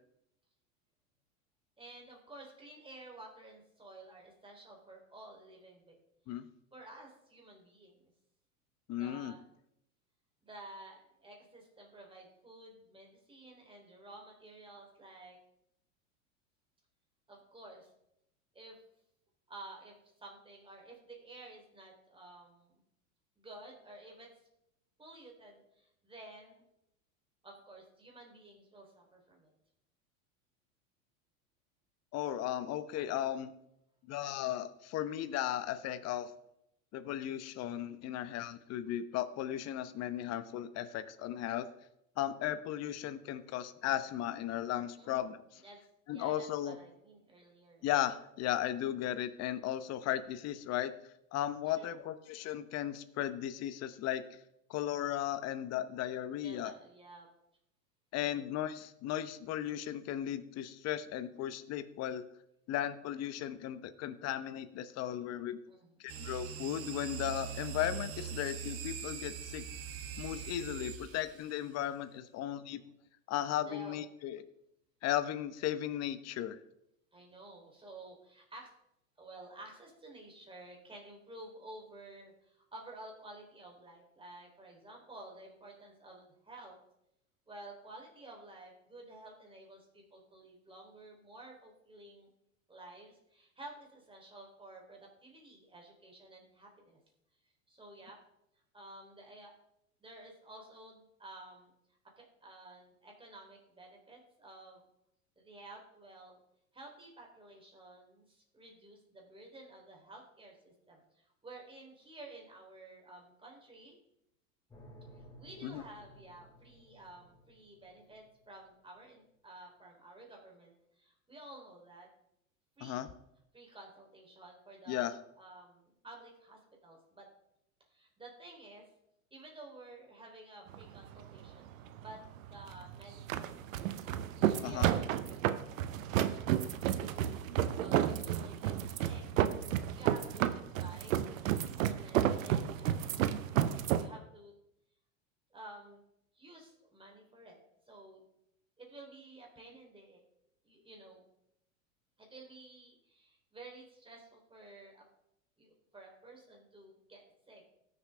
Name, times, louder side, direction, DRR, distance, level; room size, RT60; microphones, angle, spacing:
voice 1, 1.8-5.9 6.7-8.1 8.9-9.4 10.4-15.4 17.3-17.9 18.5-18.8 19.5-22.7 23.4-24.3 25.0-26.7 27.4-29.5 45.0-45.2 45.6-45.8 46.1-47.9 51.7-52.0 56.4-57.3 58.1-58.5 65.7-66.0 73.6-74.0 77.1-78.7 79.2-86.8 87.5-92.3 92.7-97.0 97.7-98.2 98.7-99.5 100.0-101.7 102.2-104.9 105.4-106.4 106.7-114.0 115.1-122.1 122.8-123.1 123.5-125.1 125.4-127.3 127.9-128.8 129.3-131.7 132.0-133.6 134.6-135.5 136.3-139.2 139.5-139.7 139.9-141.2 141.7-143.5 143.9-144.5 145.5-146.0 146.3-147.6 147.8-148.2 148.8-150.2 150.6-151.2 152.2-155.0 155.6-157.6, right 2 dB, 15° right, 0 dB, 3.2 m, -53 dB
voice 2, 8.9-9.3 32.1-33.5 34.1-36.3 36.9-41.7 42.2-45.6 46.1-46.8 47.8-50.9 51.3-54.2 54.7-56.7 58.1-62.2 62.7-65.6 66.0-69.6 70.2-72.8 73.3-74.4 75.0-76.6 115.6-115.8 122.8-123.1 124.9-125.2 134.6-134.9, left 12 dB, 40° left, 12 dB, 0.9 m, -36 dB
sound 1, 66.1-71.6, right 8 dB, 35° right, 1.2 m, -42 dB
sound 2, 114.7-118.9, equal, 10° left, 4.3 m, -57 dB
sound 3, 130.7-144.1, right 11 dB, 75° right, 0.8 m, -32 dB
19.0 x 6.9 x 3.3 m, 0.82 s
hypercardioid pair, 95°, 40 cm